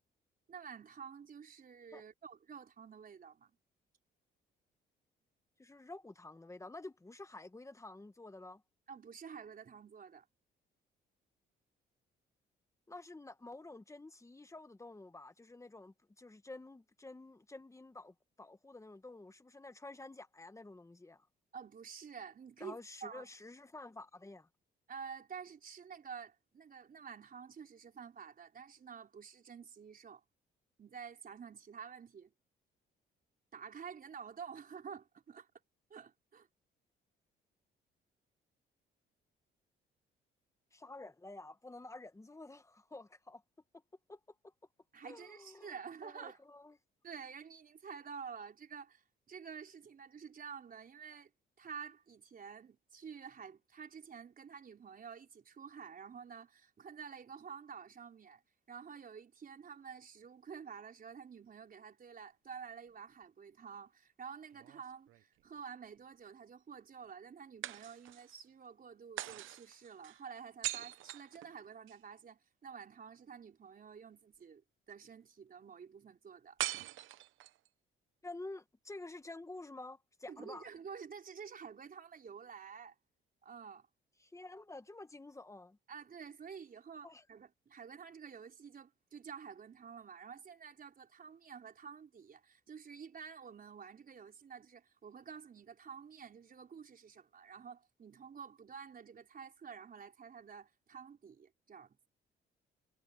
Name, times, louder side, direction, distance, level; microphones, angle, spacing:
voice 1, 0.5-3.6 8.9-10.2 21.5-23.3 24.9-30.2 30.8-32.3 33.5-35.5 35.9-36.5 44.9-46.4 47.0-51.3 51.6-58.4 58.7-74.6 74.9-76.6 80.3-83.0 83.4-83.9 85.9-102.0, right 6 dB, 45° right, 4.6 m, -50 dB
voice 2, 5.6-8.6 12.9-21.3 22.6-24.5 40.7-43.4 44.1-44.5 45.0-46.8 78.2-80.6 84.2-85.8 87.0-87.2, left 2 dB, 15° left, 1.4 m, -50 dB
sound 1, 64.5-65.6 67.6-68.4 69.2-72.0 76.6-77.7, right 14 dB, 80° right, 0.9 m, -42 dB
cardioid pair, 90°, 20 cm